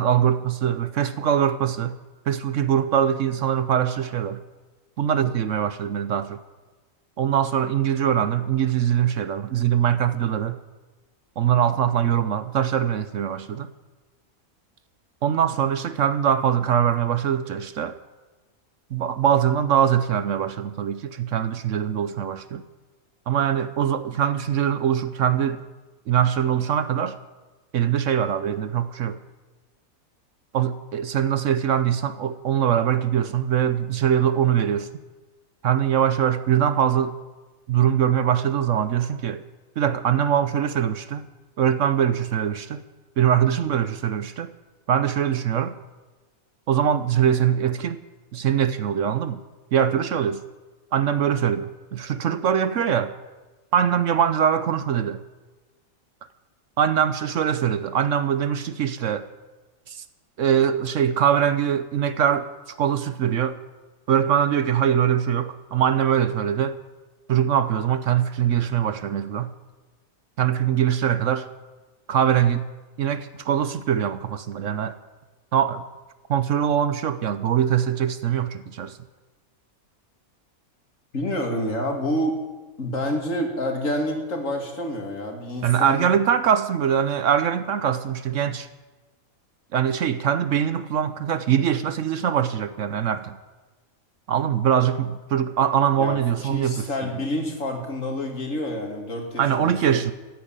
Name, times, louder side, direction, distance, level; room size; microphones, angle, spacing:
voice 1, 0.0-2.0 2.3-4.4 5.0-6.4 7.2-10.6 11.4-13.7 15.2-18.0 18.9-22.6 23.3-25.6 26.1-27.2 27.7-29.2 30.5-34.9 35.6-37.1 37.7-39.4 39.8-41.2 41.6-42.8 43.2-44.5 44.9-45.7 46.7-48.0 48.3-49.4 49.7-50.4 50.9-53.1 53.7-55.2 56.8-59.3 59.9-60.0 60.4-62.5 62.8-63.6 64.1-66.8 67.3-69.5 70.4-71.5 72.1-72.7 73.0-75.0 75.5-75.8 76.3-79.0 85.6-88.7 89.7-93.4 94.3-96.9 99.4-100.1, right 9 dB, 65° right, 1.0 m, -22 dB
voice 2, 81.1-82.4 82.8-86.1 96.0-100.0, left 1 dB, 60° left, 3.0 m, -28 dB
15.5 x 10.5 x 8.8 m
omnidirectional pair, 1.5 m